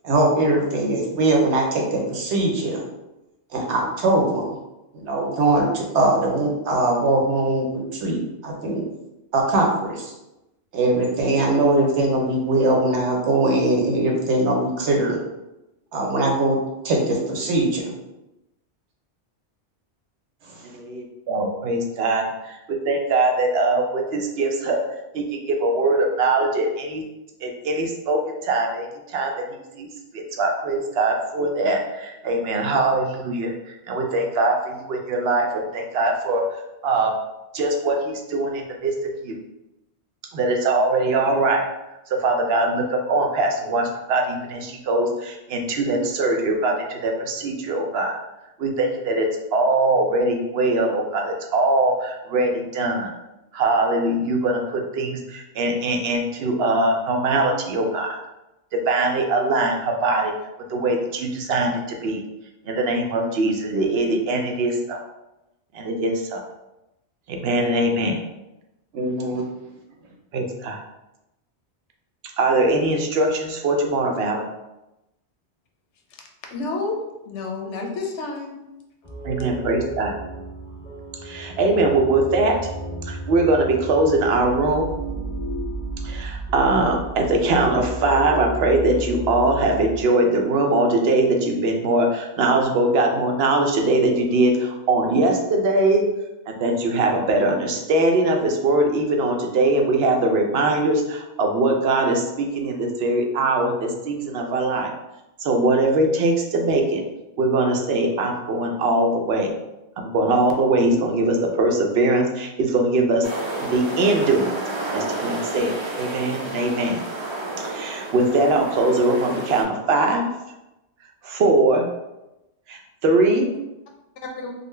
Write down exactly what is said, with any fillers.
The whole everything is real. When I take that procedure in October, you know, going to uh, the uh, War Room retreat, I think, a conference. Everything, I know everything gonna be well when I go in, and everything gonna be clear uh, when I go take this procedure. Oh, praise God. We thank God that uh, with his gifts, uh, he can give a word of knowledge at any at any spoken time, any time that he sees fit. So I praise God for that. Amen. Hallelujah. And we thank God for you in your life, and thank God for uh, just what he's doing in the midst of you. That it's already all right. So, Father God, look up on Pastor Washington, God, even as she goes into that surgery, God, into that procedure, oh God. We thank you that it's already well, oh God. It's already done. Hallelujah. You're going to put things in, in, into uh, normality, oh God. Divinely align her body with the way that you designed it to be. In the name of Jesus. It, it, and it is so. And it is so. Amen and amen. Mm-hmm. Praise God. Are there any instructions for tomorrow, Val? No, no, not at this time. Amen. Praise God. Amen. Well, with that, we're going to be closing our room um, at the count of five. I pray that you all have enjoyed the room on today, that you've been more knowledgeable, got more knowledge today than you did on yesterday, and that you have a better understanding of his word even on today. And we have the reminders of what God is speaking in this very hour, this season of our life. So whatever it takes to make it, we're going to say, I'm going all the way. I'm going all the way. He's going to give us the perseverance. He's going to give us the endurance, as Tim said. Amen and amen. With that, I'll close the room on the count of five, four, three,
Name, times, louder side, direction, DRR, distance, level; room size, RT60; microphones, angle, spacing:
voice 1, 0.0-2.8 3.5-4.5 4.9-8.8 9.3-10.1 10.7-15.2 15.9-16.6 16.8-17.9 20.5-20.6 68.9-69.4, right 2 dB, 85° right, 0 dB, 1.1 m, -21 dB
voice 2, 20.7-24.8 25.1-27.0 27.4-29.9 30.1-36.4 36.8-37.1 37.5-38.9 39.2-39.4 40.3-41.7 42.2-48.2 48.6-53.1 53.5-58.2 58.7-60.3 60.7-62.2 62.7-65.0 65.7-66.4 67.3-68.2 70.3-70.8 72.4-74.5 79.2-80.1 81.2-82.6 83.1-84.9 86.0-96.1 96.5-104.9 105.4-107.0 107.4-109.5 110.0-113.2 113.6-114.5 114.9-117.0 117.6-120.3 121.2-121.9 122.7-123.5, right 2 dB, 65° right, 2 dB, 0.8 m, -21 dB
voice 3, 76.5-77.0 77.3-78.5 124.4-124.6, left 3 dB, 85° left, 2 dB, 1.0 m, -29 dB
sound 1, 79.0-90.0, right 2 dB, 45° left, 1.2 m, -32 dB
Sound of waves on the Black Sea coast., 113.2-119.6, right 2 dB, 40° right, 0.4 m, -31 dB
3.8 x 2.1 x 3.2 m, 0.95 s
omnidirectional pair, 1.2 m